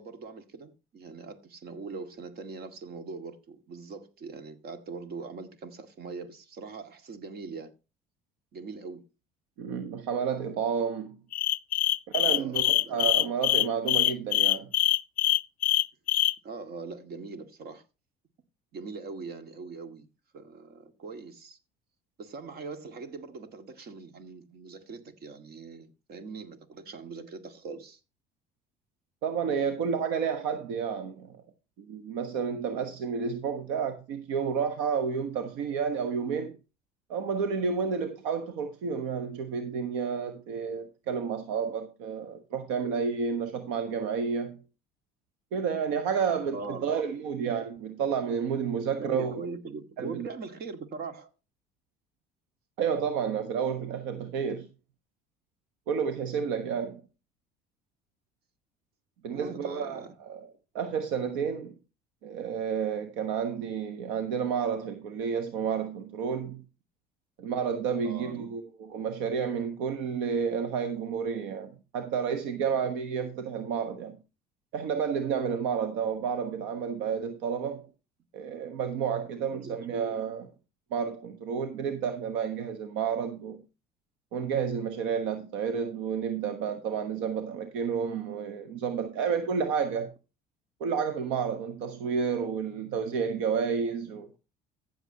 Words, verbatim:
برضو اعمل كده يعني، قعدت في سنه اولى وفي سنه تانية نفس الموضوع برضو بالظبط يعني، قعدت برضو عملت كام سقف ميه، بس بصراحه احساس جميل يعني، جميل قوي. مم. حملات إطعام. فعلا اه اه لا بتبقى مناطق معدومة جدا يعني. اه اه لا جميله بصراحه، جميله قوي يعني، قوي قوي، فكويس. بس اهم حاجه، بس الحاجات دي برضو ما تاخدكش من عن مذاكرتك يعني، فاهمني، ما تاخدكش عن مذاكرتك خالص. طبعا هي كل حاجة ليها حد يعني. مثلا أنت مقسم الأسبوع بتاعك، فيك يوم راحة ويوم ترفيه يعني، أو يومين. هما دول اليومين اللي بتحاول تخرج فيهم يعني، تشوف ايه الدنيا، ت- تتكلم مع أصحابك، آه، تروح تعمل أي نشاط مع الجمعية كده يعني. حاجة بت- اه بتغير المود يعني، بتطلع من المود المذاكرة هي كويسه جدا وتقلب الدنيا. وبتعمل خير بصراحه. أيوة طبعا، في الأول وفي الآخر ده خير، كله بيتحسب لك يعني. اه بالنسبة بقى طبعا. آخر سنتين، آه، كان عندي عندنا معرض في الكلية اسمه معرض كنترول. المعرض ده اه بيجيله مشاريع من كل أنحاء الجمهورية يعني، حتى رئيس الجامعة بيجي يفتتح المعرض يعني. إحنا بقى اللي بنعمل المعرض ده. والمعرض بيتعمل بأيادي الطلبة، آه، مجموعة كده حلو قوي. بنسميها معرض كنترول. بنبدأ إحنا بقى نجهز المعرض و- ونجهز المشاريع اللي هتتعرض، ونبدأ بقى طبعا نظبط أماكنهم ونظبط، نعمل كل حاجة. كل حاجة في المعرض، والتصوير والتوزيع الجوائز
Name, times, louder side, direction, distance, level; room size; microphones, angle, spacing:
voice 1, 0.0-7.7 8.5-9.1 12.3-13.1 16.4-17.8 18.7-20.1 20.3-21.6 22.2-28.0 46.5-46.9 49.0-51.3 59.3-60.1 68.0-68.5 79.5-79.8, right 4 dB, 55° right, 2.0 m, -41 dB
voice 2, 9.6-11.2 12.1-14.7 29.2-31.4 31.8-36.5 37.1-44.6 45.5-49.4 50.0-50.3 52.8-54.7 55.9-57.0 59.2-60.5 60.7-61.7 62.2-66.6 67.4-68.6 68.9-74.2 74.7-77.9 78.3-80.5 80.9-83.6 84.3-90.1 90.8-94.4, right 6 dB, 75° right, 1.2 m, -30 dB
sound 1, 11.3-16.3, left 14 dB, 50° left, 0.5 m, -24 dB
15.0 x 7.2 x 2.9 m
hypercardioid pair, 75°, 19 cm